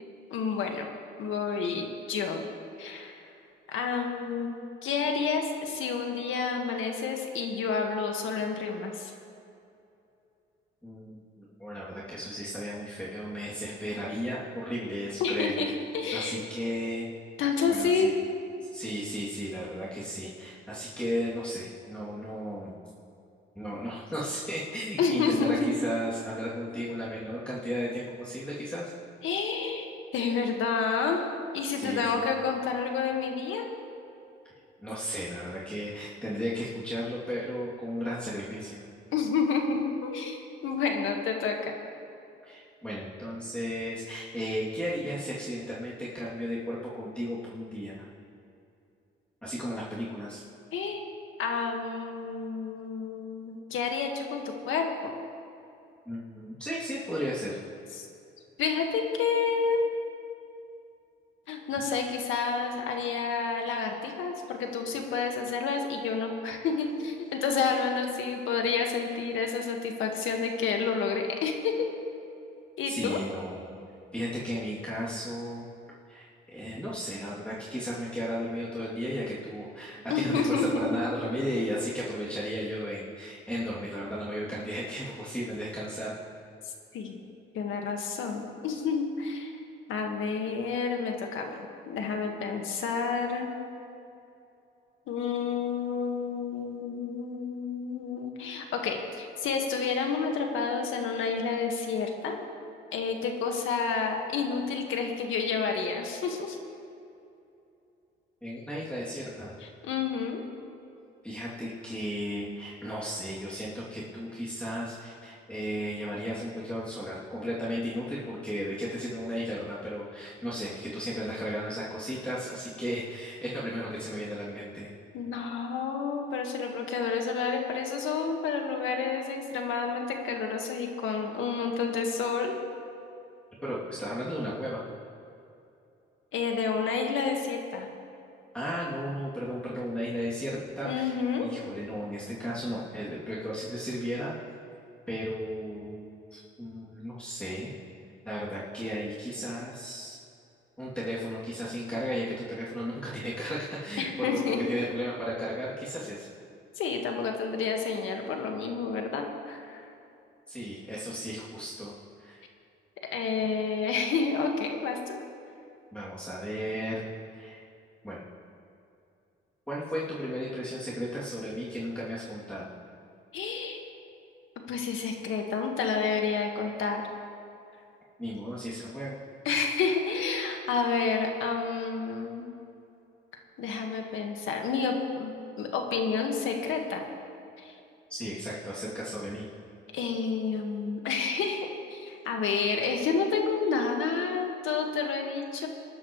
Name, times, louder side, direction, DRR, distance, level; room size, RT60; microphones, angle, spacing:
voice 1, 0.3-0.9 1.2-2.4 2.8-3.1 3.7-4.6 4.8-9.1 15.2-16.4 17.4-18.1 25.0-25.7 29.2-29.9 30.1-31.3 31.5-33.7 39.1-41.7 50.7-51.0 51.4-54.9 58.0-58.1 58.6-59.9 61.5-71.9 72.8-73.2 80.1-81.0 86.9-87.2 87.5-89.5 89.9-91.5 91.9-93.5 95.1-102.5 102.9-106.6 109.8-110.4 125.1-132.5 136.3-137.9 140.8-141.5 154.0-154.6 156.8-159.8 163.1-165.2 173.3-173.8 174.7-177.0 179.4-182.5 183.6-187.0 187.6-187.7 189.9-195.7, left 5 dB, 85° left, 3 dB, 1.7 m, -29 dB
voice 2, 10.8-15.7 16.1-17.1 17.6-18.1 18.7-22.7 23.5-28.9 31.7-32.3 34.8-38.8 42.4-48.1 49.4-50.4 56.1-57.6 72.9-73.8 74.1-75.7 76.1-86.2 108.4-109.6 111.2-124.9 133.6-134.9 138.5-141.1 141.4-144.3 145.1-147.7 148.2-150.2 150.8-156.3 160.5-161.9 162.2-162.4 163.4-163.5 165.9-167.0 167.3-167.6 168.0-168.2 169.7-172.7 178.2-179.2 188.1-189.4, equal, 5° left, -8 dB, 2.8 m, -35 dB
21.0 x 12.0 x 3.2 m, 2.7 s
cardioid pair, 90°, 20 cm